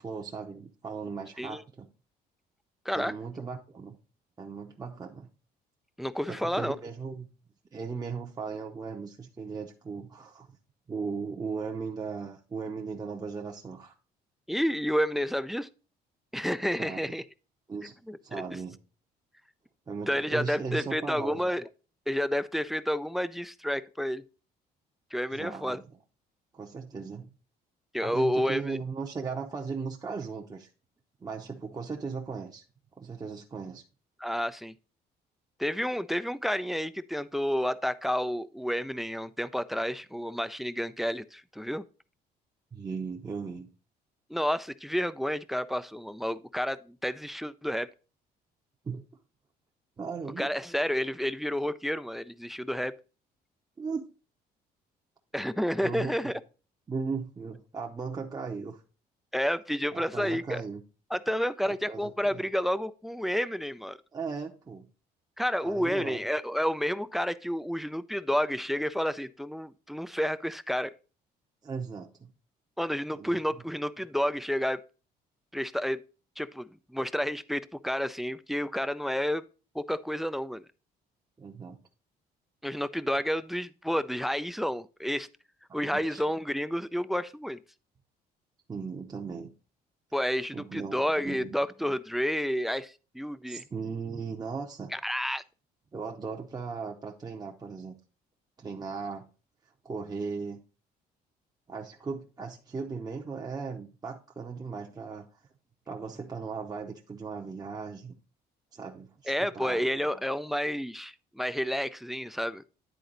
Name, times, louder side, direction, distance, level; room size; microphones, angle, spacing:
voice 1, 0.0-1.9 2.9-4.0 4.4-5.3 6.3-7.3 7.7-10.5 10.9-14.0 16.8-17.0 17.7-17.9 18.2-18.8 19.9-21.4 25.3-25.8 26.5-27.3 28.0-30.7 31.2-32.6 33.0-33.8 42.7-43.7 48.8-49.0 50.0-50.5 53.8-54.1 55.8-56.3 56.9-58.8 59.9-60.8 61.6-62.4 64.1-64.9 65.6-66.2 71.6-72.3 73.1-73.4 81.4-81.8 85.8-86.2 88.7-89.5 90.5-91.5 93.5-94.9 95.9-98.0 98.6-99.3 99.8-100.6 101.7-105.3 105.9-108.2 108.7-109.8, right 5 dB, 20° right, 0.9 m, -37 dB
voice 2, 6.0-6.8 14.5-15.7 16.3-17.2 18.1-18.6 20.1-21.6 22.1-24.2 25.1-25.8 27.9-28.8 34.2-34.7 35.6-41.8 44.3-47.9 50.4-52.9 55.3-56.4 59.3-60.6 61.1-64.0 65.4-70.9 72.8-74.8 75.5-76.0 76.4-79.4 79.7-80.6 82.6-85.3 85.7-87.6 90.1-93.6 94.9-95.4 109.3-112.6, equal, ahead, 0.4 m, -30 dB
10.5 x 3.9 x 3.9 m
cardioid pair, 110°, 17 cm